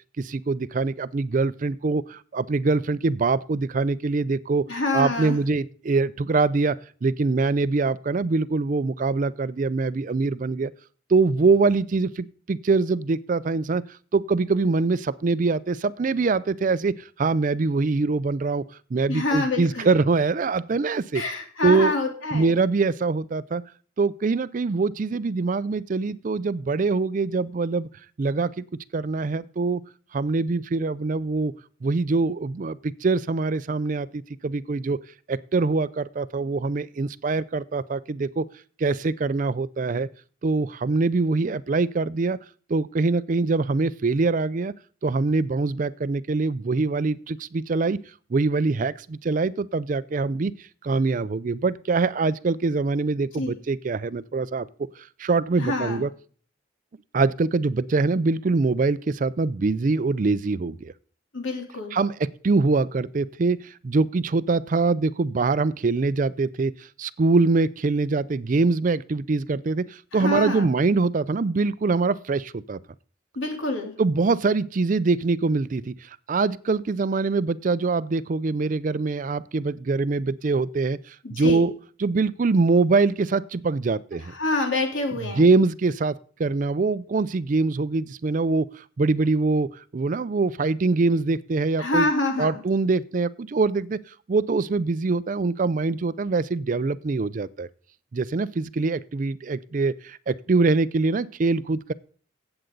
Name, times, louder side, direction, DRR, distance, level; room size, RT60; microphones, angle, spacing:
voice 1, 0.2-10.7 11.1-13.8 14.1-18.6 18.9-21.2 21.6-21.9 22.3-23.6 24.0-27.9 28.2-28.7 28.9-29.8 30.1-31.5 31.8-35.0 35.3-38.4 38.8-40.1 40.4-42.4 42.7-44.7 45.0-48.0 48.3-50.5 50.8-54.7 55.2-56.1 57.1-60.9 61.9-72.8 74.0-81.7 82.0-84.3 85.2-92.1 92.4-94.0 94.3-97.7 98.1-101.9, right 3 dB, 40° right, 17 dB, 0.4 m, -24 dB
voice 2, 4.7-5.4 19.1-19.9 21.1-22.5 53.4-53.5 55.6-56.0 61.3-62.0 70.1-70.7 73.3-73.9 81.2-81.7 84.2-85.5 91.8-92.6, left 2 dB, 80° left, 2 dB, 3.3 m, -26 dB
17.0 x 7.9 x 3.9 m, 0.44 s
head